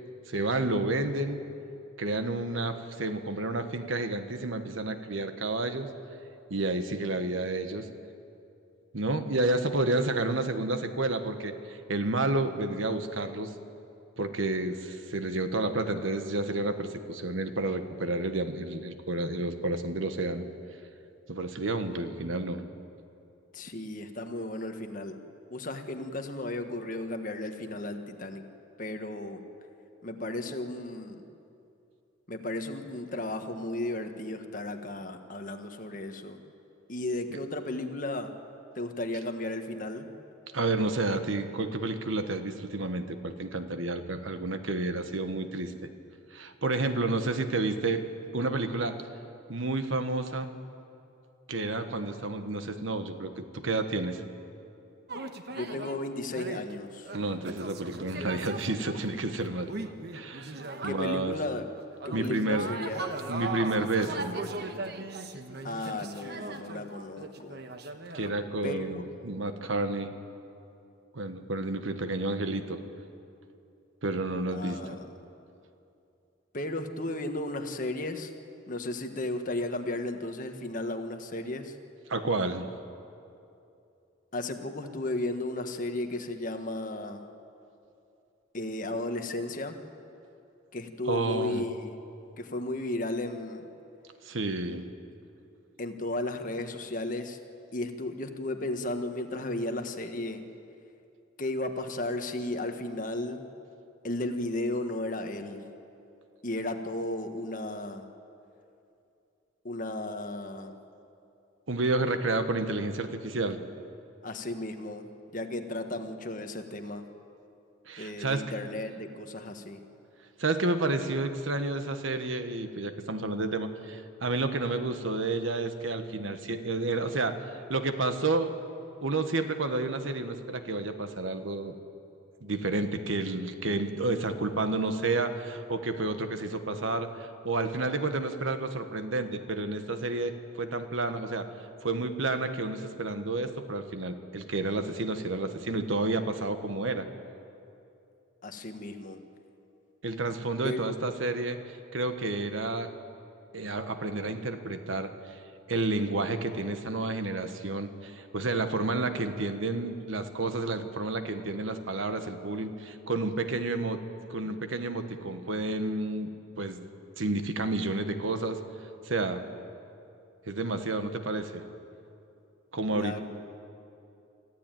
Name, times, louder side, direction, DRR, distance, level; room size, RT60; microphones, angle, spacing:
voice 1, 0.3-1.5 2.0-5.9 6.5-7.9 8.9-13.5 14.2-20.5 21.3-22.6 37.3-37.4 40.5-45.9 46.3-48.0 48.3-49.0 49.5-50.5 51.5-54.2 57.1-59.7 60.1-61.4 62.1-62.7 63.3-64.4 68.1-70.1 71.1-72.8 74.0-74.8 82.1-82.7 91.1-91.6 94.2-94.9 111.7-113.6 117.9-118.5 120.4-127.4 127.7-128.6 129.0-131.8 132.4-141.5 141.8-147.1 150.0-152.9 153.5-155.1 155.7-164.0 164.3-166.3 166.6-166.8 167.2-168.6 169.0-169.4 170.5-171.6 172.7-173.2, right 2 dB, 80° right, 8 dB, 1.4 m, -30 dB
voice 2, 23.5-25.2 25.5-28.4 28.8-29.4 30.0-31.2 32.3-36.4 36.9-38.3 38.7-40.1 55.5-57.1 60.8-61.7 62.0-63.0 65.6-67.6 68.6-69.0 74.5-75.1 76.5-78.3 78.7-81.7 84.3-87.3 88.5-89.8 90.7-92.0 92.4-93.7 95.8-97.4 97.7-100.4 101.4-103.4 104.0-105.6 106.4-108.1 109.6-110.7 114.2-115.1 115.3-117.1 118.0-119.8 148.4-149.2 150.6-150.9 172.9-173.2, left 2 dB, 40° left, 6 dB, 1.5 m, -34 dB
sound 1, 55.1-56.0 56.3-61.5 61.8-68.3, right 2 dB, 55° right, 1.2 m, -38 dB
24.0 x 15.0 x 9.1 m, 2.7 s
head